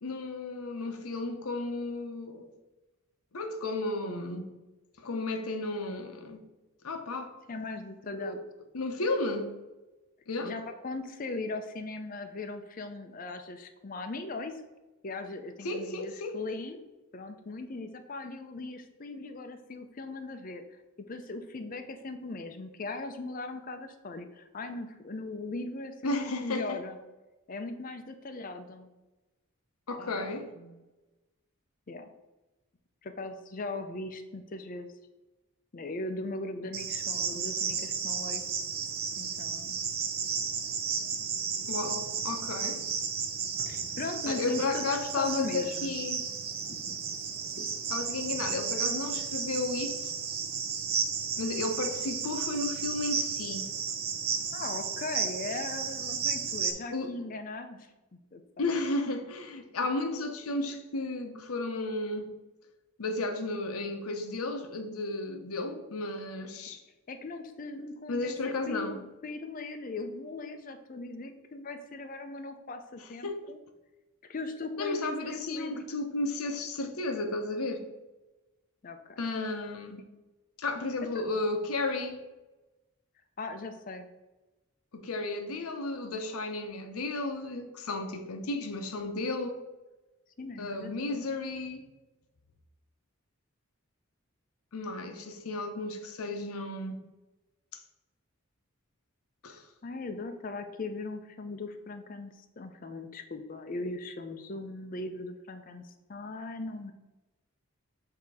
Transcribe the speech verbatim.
num, num filme como. Pronto, como. Como metem num. Ah, pá! É mais detalhado. Num filme? Yeah. Já me aconteceu ir ao cinema ver um filme, às vezes com uma amiga, ou isso, que às vezes, eu tenho sim, amigas sim, sim. que leem, pronto, muito, e dizem, pá, olha, eu li este livro e agora sim o filme anda a ver. E depois o feedback é sempre o mesmo, que ah, eles mudaram um bocado a história. Ai, no, no livro é sempre melhor, é muito mais detalhado. Ok. Uh, yeah. Por acaso já ouvi isto muitas vezes. Eu, do meu grupo de amigos, sou das únicas que não leio. Uau, ok. Pronto, eu por acaso estava aqui. Estava aqui enganada. Ele por acaso não escreveu isso, mas ele participou foi no filme em si. Ah, ok. É bem tu, já aqui o... enganado. Há muitos outros filmes que, que foram baseados no, em coisas deles, de, dele, mas. É que não precisas me contar. Mas este por acaso não. Para ir ler, eu vou ler, já estou a dizer que vai ser agora o meu novo passatempo, porque eu estou com. Não, mas estava a ver assim o que tu conhecesses de certeza, estás a ver? Ok. Um, ah, por exemplo, o uh, Carrie. Ah, já sei. O Carrie é dele, o The Shining é dele, que são tipo antigos, mas são dele. Sim, uh, o Misery. Mais, assim, alguns que sejam... Ai, adoro, estava aqui a ver um filme do Frankenstein, um filme, desculpa, eu e os filmes, um livro do Frankenstein, não...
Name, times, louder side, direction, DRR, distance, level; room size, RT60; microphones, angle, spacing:
voice 1, 0.0-2.5 3.3-4.5 5.0-6.4 6.8-7.3 8.2-8.3 8.7-9.5 10.3-10.6 15.6-16.4 26.0-26.8 29.9-30.5 41.7-42.8 44.3-46.3 47.9-50.1 51.4-53.7 56.9-57.1 58.6-62.3 63.0-66.8 68.1-69.0 73.0-73.5 74.8-77.8 79.2-80.0 80.6-82.2 84.9-89.6 90.6-91.8 94.7-97.0 97.7-97.8 99.4-99.7, left 2 dB, 80° left, 6 dB, 0.8 m, -33 dB
voice 2, 7.5-8.4 10.4-14.6 15.0-16.8 17.1-20.8 21.1-27.0 27.5-28.9 29.9-30.8 31.9-32.1 33.0-34.9 35.7-38.4 39.2-39.8 43.7-45.9 46.7-47.0 47.6-47.7 54.5-57.9 58.3-58.6 67.1-73.6 74.2-75.9 78.8-79.2 81.1-81.2 83.4-84.1 90.4-91.2 99.8-106.9, left 2 dB, 40° left, 8 dB, 0.5 m, -39 dB
Cricket, 36.7-56.7, right 6 dB, 45° right, 0.6 m, -33 dB
8.3 x 2.8 x 4.7 m, 1.1 s
head